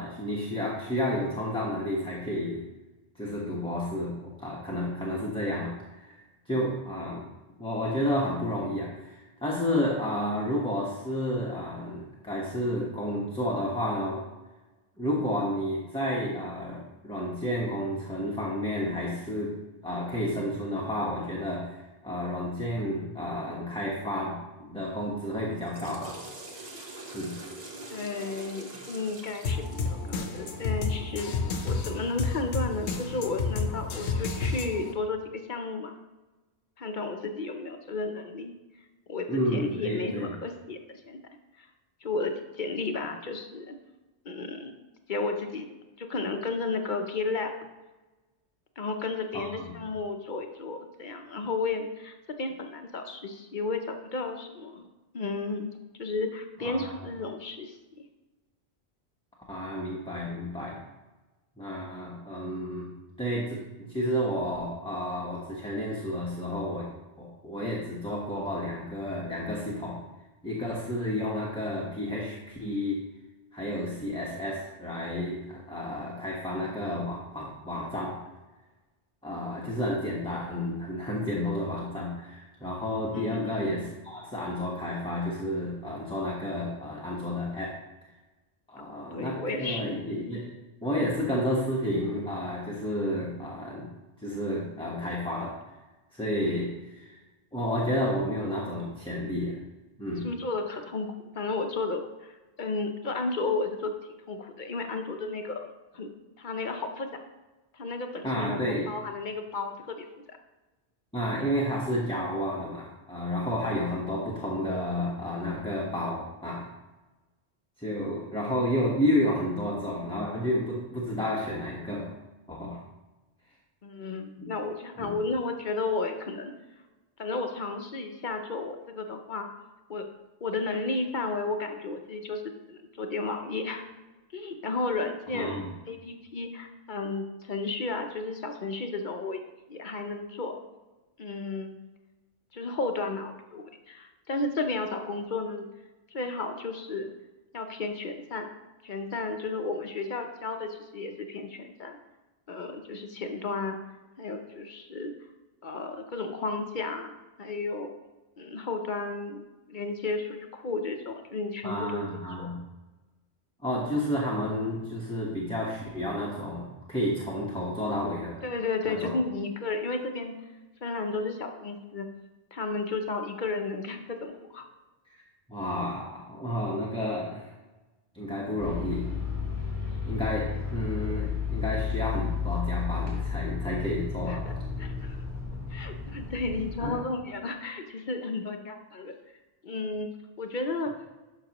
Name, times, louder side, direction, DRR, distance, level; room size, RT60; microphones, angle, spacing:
voice 1, 0.0-2.6 3.2-7.3 7.6-14.2 15.0-19.6 19.8-26.2 27.1-27.4 39.3-40.3 49.3-49.6 56.6-56.9 59.5-60.8 61.6-62.9 63.2-66.9 67.2-70.0 70.4-73.0 73.5-78.2 79.2-87.8 88.7-90.5 90.8-93.9 94.2-95.5 96.1-97.2 97.5-99.6 100.0-100.3 108.2-108.9 111.1-116.7 117.8-122.1 122.5-122.8 124.4-124.5 125.0-125.1 135.3-135.7 161.6-162.6 163.6-168.4 168.9-169.1 175.1-175.2 175.5-177.5 178.1-179.1 180.1-184.6 186.8-187.0, left 1 dB, 5° left, -4 dB, 1.0 m, -31 dB
Water / Toilet flush, 25.5-30.7, right 2 dB, 40° right, 1.1 m, -44 dB
voice 2, 27.9-31.3 31.6-35.9 36.8-38.5 39.1-41.2 41.6-41.7 42.0-43.8 44.2-44.7 45.1-45.7 46.0-47.5 48.8-54.9 55.1-55.7 56.0-57.8 83.1-83.6 89.1-89.9 100.2-104.0 104.3-105.7 105.9-106.1 106.4-107.1 107.7-110.4 123.8-126.5 127.2-129.5 129.9-130.1 130.4-132.4 132.7-133.8 134.3-135.6 135.9-139.4 139.7-140.5 141.2-141.7 142.5-145.7 146.1-147.1 147.5-148.5 148.8-152.0 152.5-153.8 154.2-155.1 155.6-157.1 157.4-157.9 158.4-159.4 159.7-162.0 162.4-162.5 168.4-170.4 170.8-172.1 172.5-174.7 184.1-184.5 184.8-185.2 185.7-189.1 189.6-190.1 190.4-190.9, left 3 dB, 50° left, 5 dB, 0.8 m, -33 dB
sound 1, 29.4-34.9, left 4 dB, 80° left, 1.1 m, -31 dB
sound 2, 178.6-186.9, left 6 dB, 20° right, 2.1 m, -32 dB
11.5 x 5.8 x 3.0 m, 1.1 s
omnidirectional pair, 1.1 m